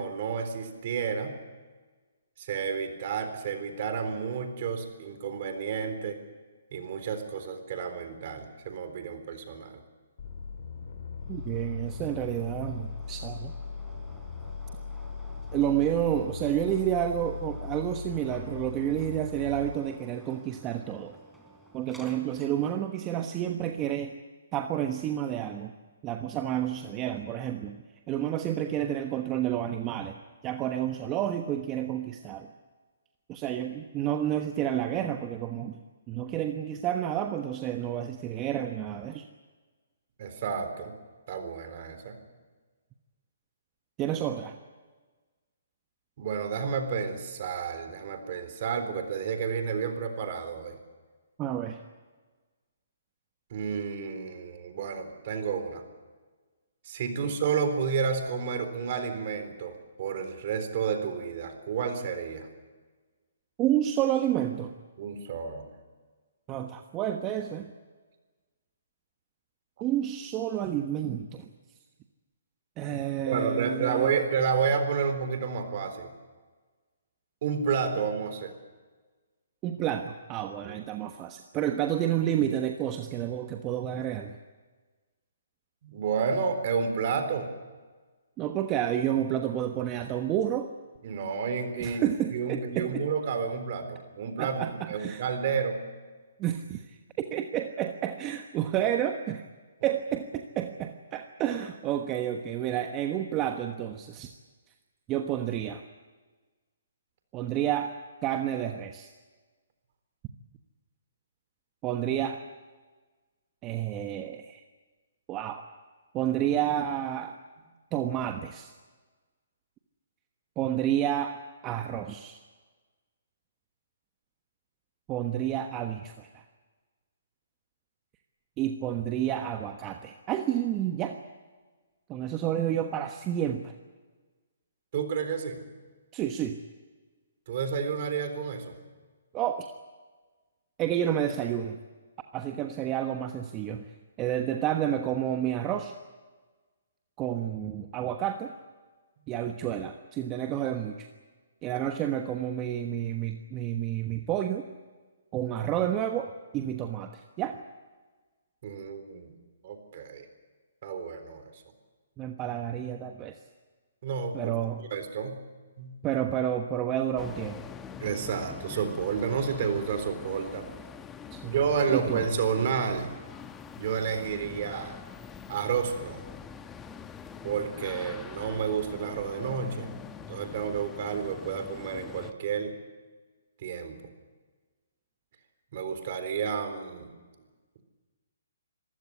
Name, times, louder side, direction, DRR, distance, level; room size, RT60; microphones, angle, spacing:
voice 1, 0.0-1.3 2.4-6.2 6.7-9.8 40.2-40.9 41.3-42.2 46.2-50.8 53.5-55.8 56.9-62.5 65.0-65.7 73.3-76.1 77.4-78.5 80.7-80.8 85.8-87.5 91.0-92.0 92.3-95.8 134.9-135.7 137.5-138.8 158.6-159.3 159.6-160.3 160.8-161.5 164.0-164.5 164.9-165.4 165.8-166.0 168.0-170.7 171.4-173.1 173.8-175.0 175.5-176.2 177.4-179.9 180.3-182.8 183.6-184.0 185.7-187.1, right 6 dB, 50° right, 7 dB, 3.9 m, -30 dB
sound 1, 10.2-19.7, left 5 dB, 60° left, 4.7 m, -39 dB
sound 2, 11.2-22.9, right 1 dB, 5° right, 3.5 m, -53 dB
voice 2, 11.3-13.5 15.5-21.2 21.7-24.2 24.5-25.7 26.0-27.8 28.1-30.2 30.4-32.5 33.3-35.8 36.1-39.2 44.0-44.5 51.4-51.8 57.2-57.3 63.6-64.8 66.5-67.7 69.8-71.5 72.8-74.2 79.6-84.4 88.4-90.7 91.8-93.0 94.4-95.2 96.4-99.4 99.8-104.3 105.1-105.8 107.3-109.1 111.8-112.4 113.6-114.6 115.3-115.6 116.1-117.4 117.9-118.7 120.6-122.4 125.1-126.3 128.6-131.2 132.1-133.7 136.1-136.6 139.3-139.7 140.8-141.8 142.3-143.9 144.2-145.9 147.2-148.5 149.3-151.1 151.6-154.7 155.3-157.6 162.2-163.4 164.3-164.8 166.0-167.6 171.3-171.6 171.9-172.2, right 11 dB, 25° right, 5 dB, 1.2 m, -30 dB
sound 3, 167.2-182.3, left 7 dB, 15° left, 1.2 m, -44 dB
26.0 x 15.5 x 9.7 m, 1.3 s
figure-of-eight pair, 135°, 0 cm